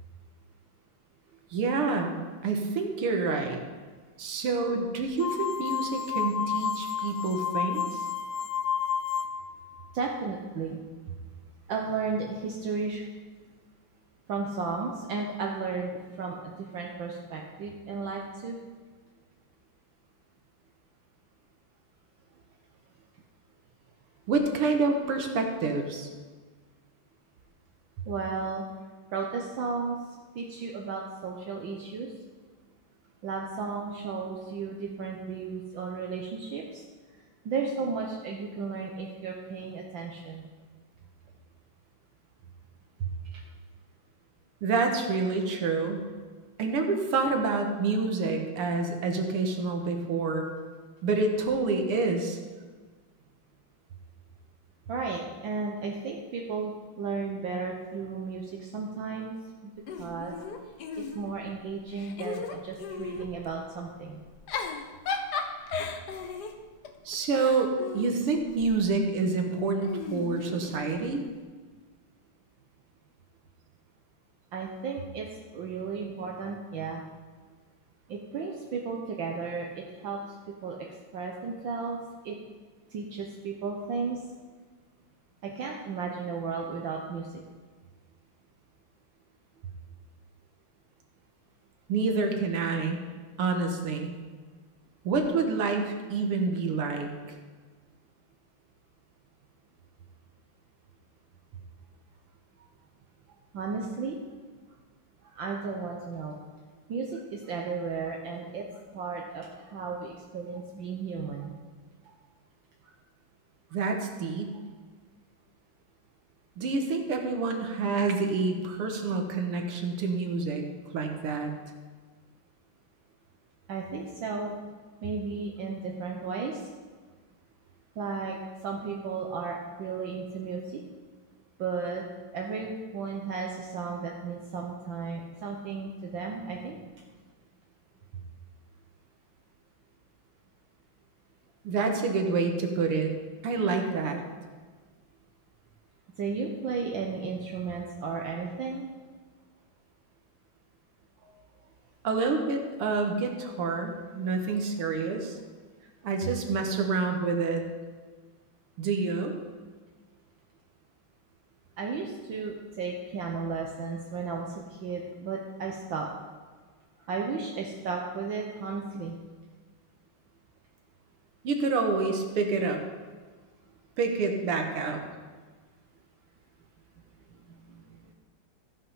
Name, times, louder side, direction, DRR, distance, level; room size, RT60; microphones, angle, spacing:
voice 1, 1.5-2.1 2.4-3.6 4.2-8.0 24.3-26.1 44.6-46.0 46.6-50.5 51.0-52.4 67.1-71.2 91.9-93.0 93.4-94.1 95.1-97.1 113.7-114.5 116.6-120.6 120.9-121.5 141.6-143.1 143.4-144.2 152.0-155.4 156.0-157.6 158.8-159.3 171.4-172.8 174.0-175.0, right 4 dB, 85° right, 4 dB, 2.1 m, -28 dB
sound 1, 5.2-9.6, left 8 dB, 80° left, 1.5 m, -31 dB
voice 2, 9.9-10.8 11.7-13.1 14.3-18.6 28.1-28.6 29.1-30.0 30.3-32.1 33.2-36.8 37.4-40.4 43.3-43.4 54.9-56.7 57.0-59.3 59.6-59.7 60.0-60.3 61.0-64.2 74.5-75.3 75.5-77.0 78.1-80.2 80.6-80.8 81.1-82.0 82.2-82.4 82.9-84.2 85.4-87.3 103.5-104.2 105.2-106.4 106.9-108.6 108.9-111.5 112.8-113.0 123.7-126.6 128.0-128.4 128.6-130.8 131.6-132.0 132.3-136.8 146.2-148.9 151.2-151.3 155.1-155.2 156.0-156.1 161.8-166.1 167.1-169.2 177.5-178.0, right 5 dB, 65° right, 0 dB, 1.6 m, -34 dB
Giggle / Chuckle chortle, 59.9-61.5 61.9-63.3 64.3-68.8 69.8-71.2, left 5 dB, 60° left, 1.2 m, -36 dB
14.5 x 5.7 x 5.5 m, 1.4 s
omnidirectional pair, 2.4 m